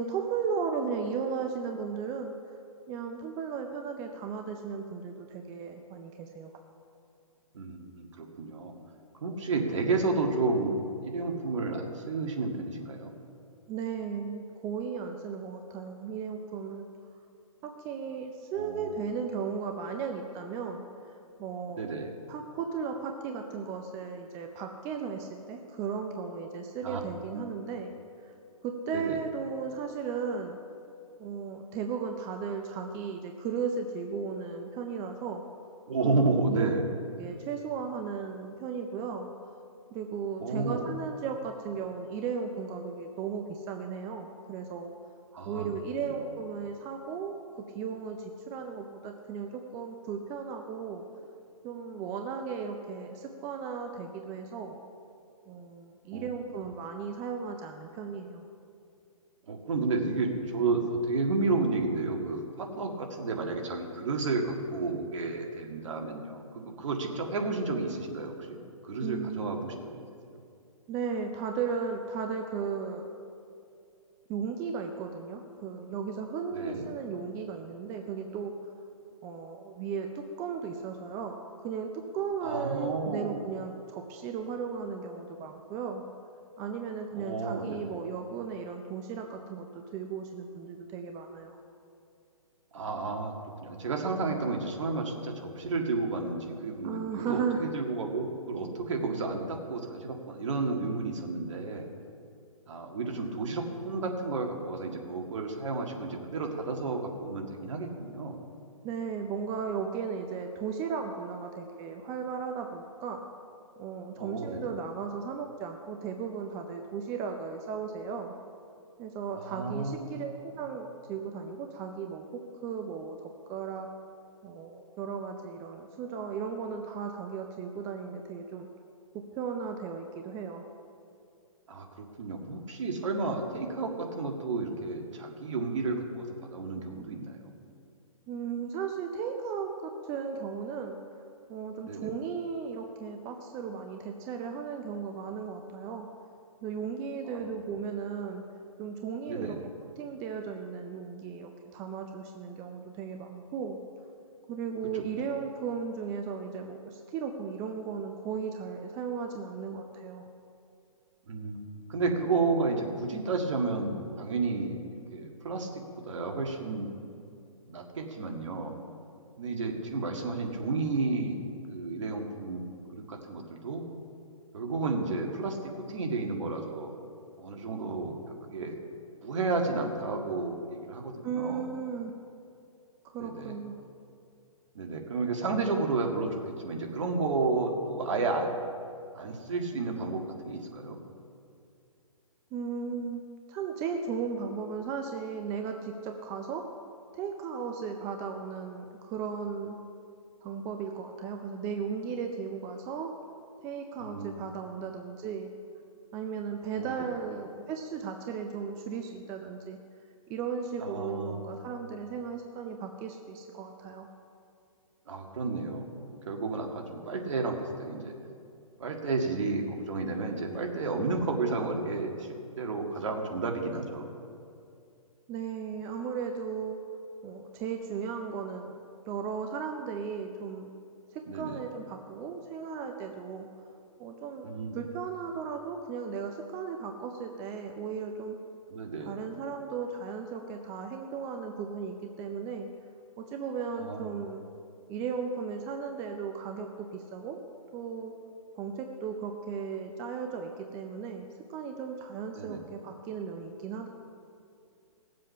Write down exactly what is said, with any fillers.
텀블러를 그냥 이용하시는 분들은 그냥 텀블러에 편하게 담아 드시는 분들도 되게 많이 계세요. 음 그렇군요. 그럼 혹시 댁에서도 좀 일회용품을 안 쓰시는 편이신가요? 네. 거의 안 쓰는 것 같아요. 일회용품을 딱히 쓰게 되는 경우가 만약 있다면 뭐 네네. 파 포틀럭 파티 같은 것을 이제 밖에서 했을 때 그런 경우에 이제 쓰게 되긴 아. 하는데 네네. 그때도 사실은 어 대부분 다들 자기 이제 그릇을 들고 오는 편이라서 오 네. 조금 되게 최소화하는 편이고요. 그리고 제가 오. 사는 지역 같은 경우는 일회용품 가격이 너무 비싸긴 해요. 그래서 아 오히려 네네. 일회용품을 사고 그 비용을 지출하는 것보다 그냥 쪼끔 불편하고 좀 워낙에 이렇게 습관화되기도 해서 어 일회용품을 어. 많이 사용하지 않는 편이에요. 어 그럼 근데 되게 저 어 되게 흥미로운 얘기인데요. 그 potluck 같은 데 만약에 자기 그릇을 갖고 오게 된다면요. 그거 그걸 직접 해 보신 적이 있으신가요 혹시? 그릇을 가져와 음. 보신 적이 있으세요? 네. 다들은 다들 그 용기가 있거든요. 그 여기서 흔히 네. 쓰는 용기가 있는데 그게 또 어 위에 뚜껑도 있어서요. 그냥 뚜껑을 그대로 아. 그냥 접시로 활용하는 경우도 많고요. 아니면은 그냥 어 자기 네네. 뭐 여분의 이런 도시락 같은 것도 들고 오시는 분들도 되게 많아요. 아 아 그렇군요. 제가 상상했던 건 이제 설마 진짜 접시를 들고 갔는지 그게 뭐 그걸 어떻게 아. 들고 가고 그걸 어떻게 거기서 안 닦고 가져갔거나 이런 의문이 있었는데 아 오히려 좀 도시락통 같은 걸 갖고 와서 이제 그걸 사용하시고 이제 그대로 닫아서 갖고 오면 되긴 하겠군요. 네. 뭔가 여기는 이제 도시락 문화가 되게 활발하다 보니까 어 어 점심도 네네. 나가서 사 먹지 않고 대부분 다들 도시락을 싸 오세요. 그래서 자기 아. 식기를 항상 들고 다니고 자기 뭐 포크 뭐 젓가락 뭐 여러 가지 이런 수저 이런 거는 다 자기가 들고 다니는 게 되게 좀 보편화되어 있기도 해요. 아 그렇군요. 그럼 혹시 설마 테이크아웃 같은 것도 이렇게 자기 용기를 갖고 와서 받아오는 경우도 있나요? 음 사실 테이크아웃 같은 경우는 어 좀 네네. 종이 이렇게 박스로 많이 대체를 하는 경우가 많은 것 같아요. 그 용기들도 아. 보면은 좀 종이로 이렇게 네네. 코팅되어져 있는 용기에 이렇게 담아 주시는 경우도 되게 많고 그리고 그쵸, 그쵸. 일회용품 중에서 이제 뭐 스티로폼 이런 거는 거의 잘 사용하진 않는 것 같아요. 음. 근데 그거가 이제 굳이 따지자면 당연히 이렇게 플라스틱보다야 훨씬 낫겠지만요. 근데 이제 지금 말씀하신 종이 그 일회용품 그릇 같은 것들도 결국은 인제 플라스틱 코팅이 돼 있는 거라서 어느 정도 그러니까 그게 무해하진 않다고 얘기를 하거든요. 음. 네네. 그렇군요. 네네. 그럼 이게 상대적으로야 물론 좋겠지만 이제 그런 것도 아예 안 안 쓸 수 있는 방법 같은 게 있을까요? 음. 참 제일 좋은 방법은 사실 내가 직접 가서 테이크아웃을 받아오는 그런 방법일 것 같아요. 그래서 내 용기를 들고 가서 테이크아웃을 음. 받아온다든지 아니면은 어 네네. 배달 횟수 자체를 좀 줄일 수 있다든지 이런 식으로 뭔가 아. 사람들의 생활 습관이 바뀔 수도 있을 것 같아요. 아 그렇네요. 결국은 아까 좀 빨대랑 비슷하게 인제 빨대 질이 걱정이 되면 인제 빨대 없는 컵을 사용하는 게 실제로 가장 정답이긴 하죠. 네. 아무래도 어 제일 중요한 거는 여러 사람들이 좀 습관을 네네. 좀 바꾸고 생활할 때도 어 좀 음. 불편하더라도 그냥 내가 습관을 바꿨을 때 오히려 좀 네네. 다른 사람도 자연스럽게 다 행동하는 부분이 있기 때문에 어찌 보면 좀 아. 일회용품을 사는데도 가격도 비싸고 또 정책도 그렇게 짜여져 있기 때문에 습관이 좀 네네. 자연스럽게 바뀌는 면이 있긴 하죠.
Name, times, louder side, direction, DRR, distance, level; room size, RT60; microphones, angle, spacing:
voice 1, 0.0-2.3 2.9-6.5 13.7-16.9 17.6-21.1 21.4-21.9 22.3-27.9 28.2-28.3 28.6-30.6 31.2-35.4 36.0-36.7 37.2-39.5 39.9-44.9 45.5-51.0 51.6-54.8 55.5-58.5 69.0-69.7 70.9-73.2 74.3-78.5 79.2-86.0 86.6-91.6 96.8-97.6 108.8-113.2 113.8-118.3 119.0-123.9 124.4-128.7 129.1-130.7 138.3-141.0 141.5-146.1 146.6-148.4 148.8-149.6 150.0-153.8 154.5-160.3 181.2-182.1 183.0-183.8 192.5-196.7 197.1-199.8 200.4-203.1 203.6-205.5 206.1-209.8 210.3-214.1 225.3-226.8 227.2-228.7 229.1-230.7 231.1-233.5 234.0-234.5 234.7-238.4 239.0-242.7 243.2-244.4 244.9-247.4 247.7-248.1 248.6-253.9, right 6 dB, 15° right, 4 dB, 0.5 m, -36 dB
voice 2, 7.5-8.7 9.2-13.1 18.6-18.9 21.8-22.1 26.8-27.0 27.3-27.6 28.9-29.2 35.9-36.9 40.4-40.9 45.3-45.7 46.0-46.1 56.1-56.3 59.5-70.0 70.3-70.4 76.5-76.9 82.4-83.4 87.2-87.8 92.7-93.3 93.6-101.9 102.7-108.4 114.2-114.6 119.3-120.1 131.7-137.5 141.8-142.1 147.3-147.6 149.3-149.6 155.0-155.1 161.3-164.8 165.1-166.9 167.7-168.8 169.4-171.4 171.7-173.8 174.5-177.0 177.4-178.8 179.2-181.7 183.2-183.6 184.7-188.5 189.1-191.0 204.0-204.4 206.8-207.0 210.8-211.4 215.1-215.9 216.3-218.1 218.8-224.1 231.3-231.6 234.4-234.8 238.7-239.2 243.8-244.1 252.4-252.6, right 3 dB, 55° right, 2 dB, 1.9 m, -32 dB
18.0 x 7.6 x 5.6 m, 2.5 s
hypercardioid pair, 145°, 19 cm